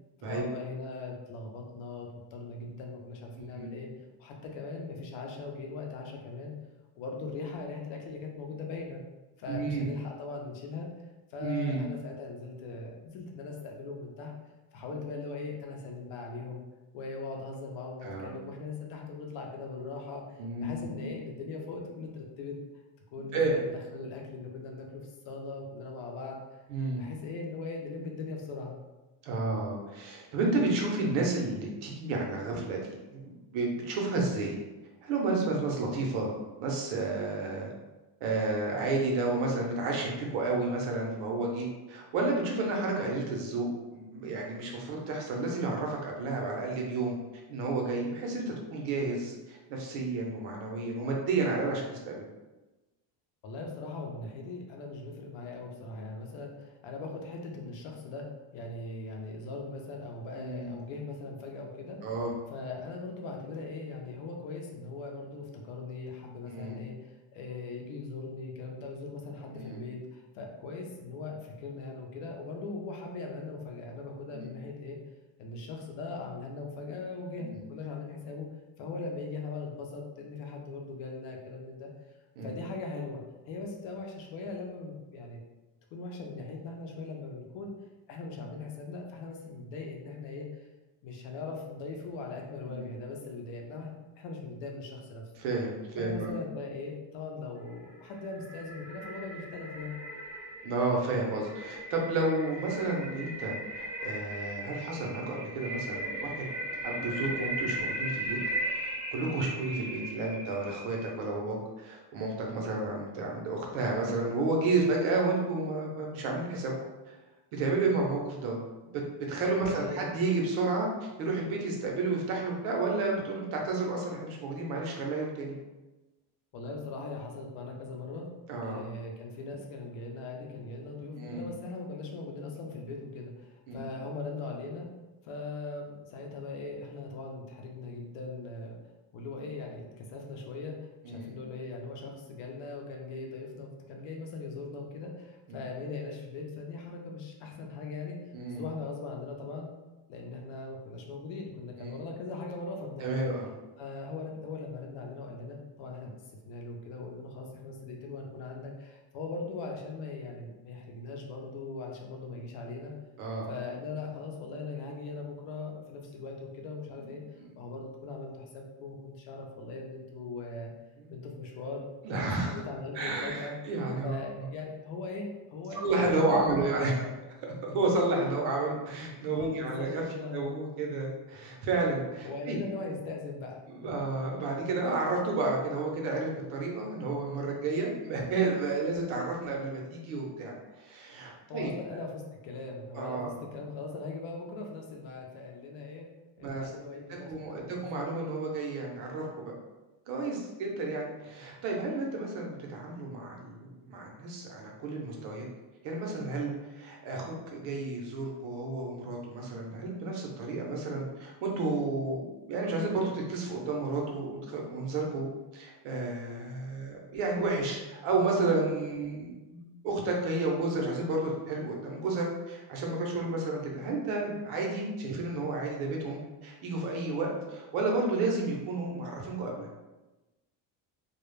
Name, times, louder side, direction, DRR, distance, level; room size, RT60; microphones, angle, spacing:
voice 1, 0.3-3.9 4.2-6.5 7.0-9.0 9.4-14.3 14.7-16.6 16.9-22.8 23.1-26.4 27.0-28.8 53.4-62.0 62.5-75.0 75.4-78.5 78.8-81.9 82.4-85.4 85.9-87.7 88.1-90.7 91.0-95.2 95.9-100.0 119.7-120.0 126.5-128.3 128.6-134.9 135.2-138.8 139.1-148.2 148.6-149.7 150.1-153.3 153.8-156.2 156.4-162.9 163.5-167.2 167.6-170.7 171.1-171.9 172.1-173.6 174.0-175.8 176.1-177.2 179.4-180.5 182.2-183.9 191.5-193.2 193.5-196.1 196.4-197.9, left 3 dB, 65° left, 1 dB, 0.6 m, -40 dB
voice 2, 9.5-9.9 11.4-11.9 18.0-18.3 20.4-21.1 23.3-23.5 26.7-27.1 29.2-34.6 35.0-36.3 36.6-37.7 38.2-47.1 47.5-52.2 60.4-60.8 62.0-62.3 66.5-66.8 69.5-69.8 74.3-74.5 77.4-77.6 82.4-82.5 92.7-92.8 95.4-96.3 100.6-106.4 106.8-108.4 108.7-116.7 117.5-119.0 119.3-125.6 128.5-128.8 131.1-131.5 133.7-133.8 141.0-141.3 145.5-145.6 148.3-148.6 151.8-151.9 153.0-153.5 163.2-163.5 171.0-171.1 172.0-172.5 173.0-174.2 175.7-176.9 177.6-180.0 180.3-182.6 183.7-191.7 193.0-193.3 196.4-196.7 197.3-199.5 200.1-205.5 205.8-215.3 215.5-229.7, right 3 dB, 85° right, 0 dB, 0.8 m, -31 dB
sound 1, 97.8-111.2, right 1 dB, 35° right, 0.9 m, -37 dB
2.3 x 2.0 x 3.1 m, 1.1 s
cardioid pair, 160°, 48 cm